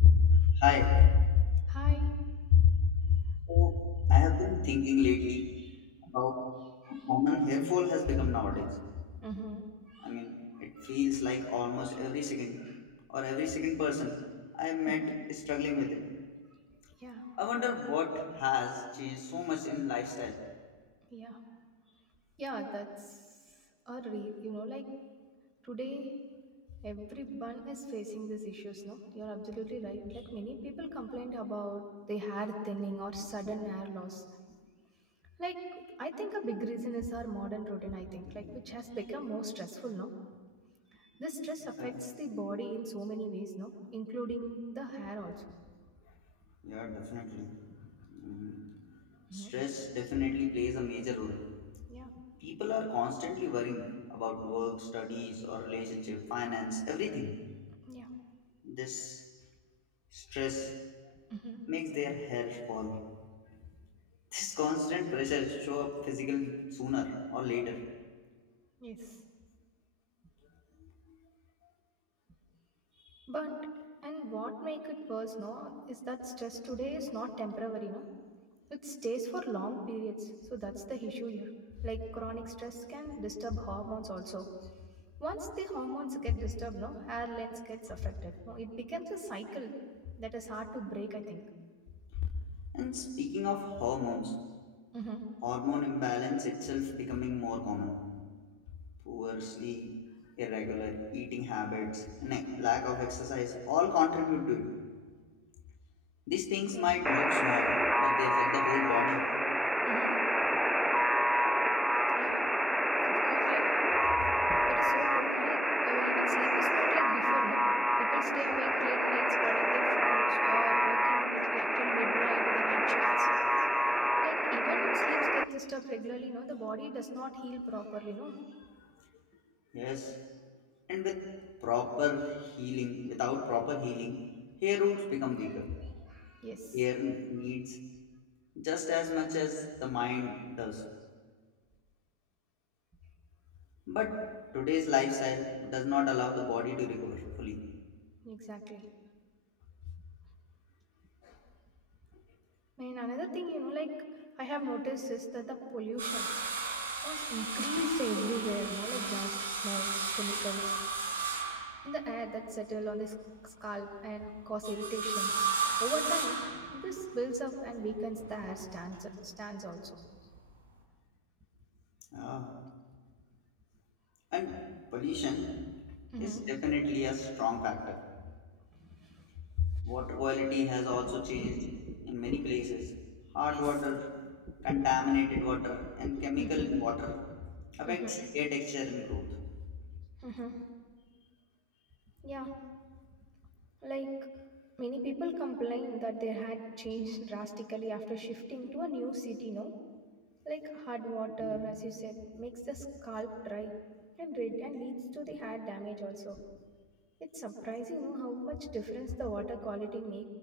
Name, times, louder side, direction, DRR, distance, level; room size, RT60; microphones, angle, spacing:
voice 1, 0.0-1.4 1.8-1.9 2.5-2.7 3.1-3.2 3.5-5.5 6.1-6.3 6.9-8.8 10.0-12.6 13.1-14.2 14.5-16.1 17.4-20.4 38.2-38.6 41.8-42.0 46.6-47.6 47.8-48.6 49.3-51.4 52.4-57.3 58.6-59.2 60.1-60.7 61.7-63.0 64.3-67.8 92.7-94.4 95.4-98.0 99.1-100.0 100.4-104.7 106.3-109.3 129.7-130.1 130.9-131.2 131.6-134.3 134.6-135.7 136.7-137.8 138.6-140.8 143.9-144.2 144.5-147.6 151.2-151.4 172.1-172.5 174.3-174.6 174.9-175.6 176.2-178.0 179.6-181.6 182.1-182.9 183.3-184.1 184.6-187.2 187.7-189.4 201.4-201.6, left 8 dB, 50° left, 1 dB, 3.4 m, -31 dB
voice 2, 1.7-2.1 5.6-5.7 6.8-7.0 9.2-10.1 10.8-11.0 12.6-12.8 14.8-15.1 17.0-17.3 21.1-21.4 22.4-22.9 23.9-24.9 25.6-26.1 26.8-31.8 32.1-34.2 35.4-40.1 41.2-45.3 49.3-49.5 51.9-52.1 57.9-58.1 61.3-61.6 68.8-69.1 73.1-73.5 74.0-78.0 78.7-81.5 81.8-84.5 85.2-89.7 90.2-91.4 94.9-95.2 106.7-106.9 109.8-110.1 112.1-112.4 113.1-113.6 114.5-117.6 118.0-123.3 124.2-128.4 135.4-135.5 136.1-136.6 148.2-148.8 152.8-153.9 154.4-156.3 157.0-159.9 160.1-160.7 161.8-163.1 163.6-165.5 165.8-169.8 176.1-176.4 178.8-178.9 181.0-182.4 183.5-183.6 185.3-185.4 186.4-186.7 187.8-188.1 190.2-190.5 192.2-192.5 193.8-194.1 194.8-199.7 200.4-203.7 204.2-206.4 207.2-210.2, right 1 dB, 15° right, 4 dB, 6.0 m, -39 dB
Alarm, 107.0-125.4, equal, ahead, 0.7 m, -28 dB
sound 1, 156.0-162.2 164.6-167.1 168.2-168.9 170.4-170.5, right 4 dB, 70° right, 6.0 m, -35 dB
28.0 x 27.5 x 6.2 m, 1.5 s
figure-of-eight pair, 90°, 0 cm